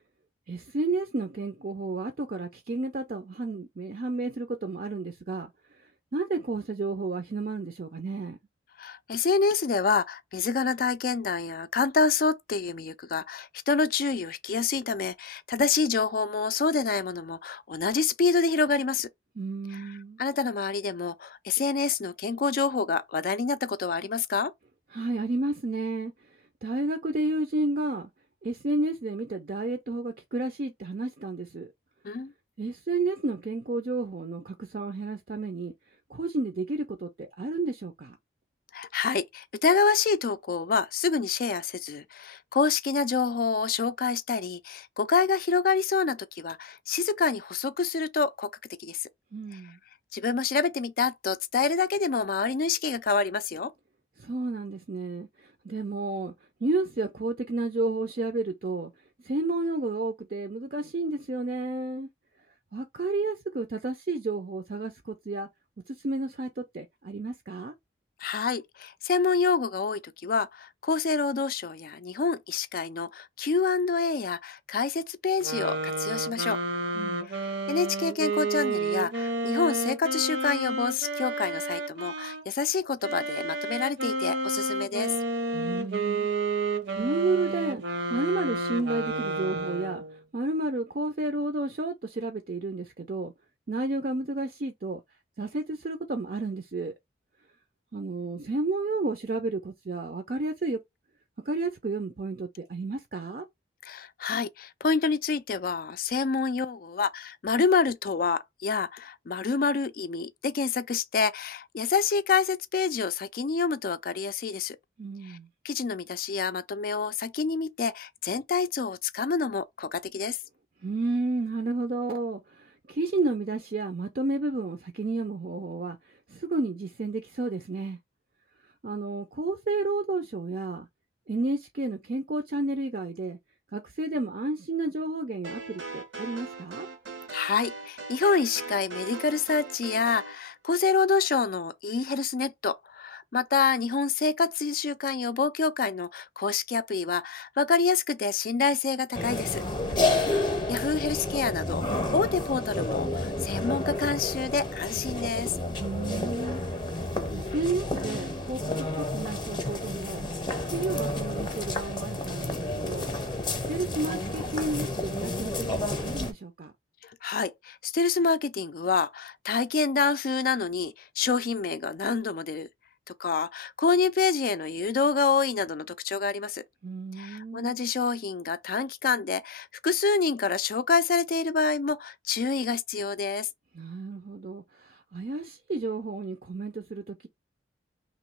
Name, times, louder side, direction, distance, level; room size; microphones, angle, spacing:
voice 1, 0.5-5.5 5.8-8.4 19.4-20.2 24.9-26.1 26.6-28.1 28.4-31.7 32.6-35.7 36.1-38.2 49.3-49.8 54.2-56.3 56.6-58.9 59.2-62.1 62.7-65.5 65.9-67.7 76.9-77.2 85.5-87.8 88.1-93.3 93.7-95.0 95.4-96.9 97.9-100.8 101.4-103.5 115.0-115.5 120.8-128.0 128.8-130.9 131.3-133.4 133.7-136.9 149.8-150.4 155.8-156.6 157.0-160.2 160.7-163.1 163.7-166.7 176.8-177.8 183.7-187.3, right 2 dB, 50° right, 0.5 m, -31 dB
voice 2, 8.8-19.1 19.7-19.8 20.2-24.5 32.0-32.3 38.7-48.5 48.8-49.0 49.5-49.6 50.1-53.7 68.2-76.6 77.2-85.1 103.8-114.8 115.2-115.4 115.6-120.4 137.3-149.6 150.2-155.5 167.0-172.7 173.2-176.6 177.2-183.5, left 5 dB, 50° left, 0.3 m, -27 dB
sound 1, 75.4-82.4 83.0-90.2, right 2 dB, 70° right, 0.8 m, -30 dB
sound 2, 135.4-140.4, right 3 dB, 85° right, 1.2 m, -40 dB
sound 3, 149.1-166.3, left 2 dB, 25° left, 0.7 m, -30 dB
3.0 x 2.7 x 4.4 m
head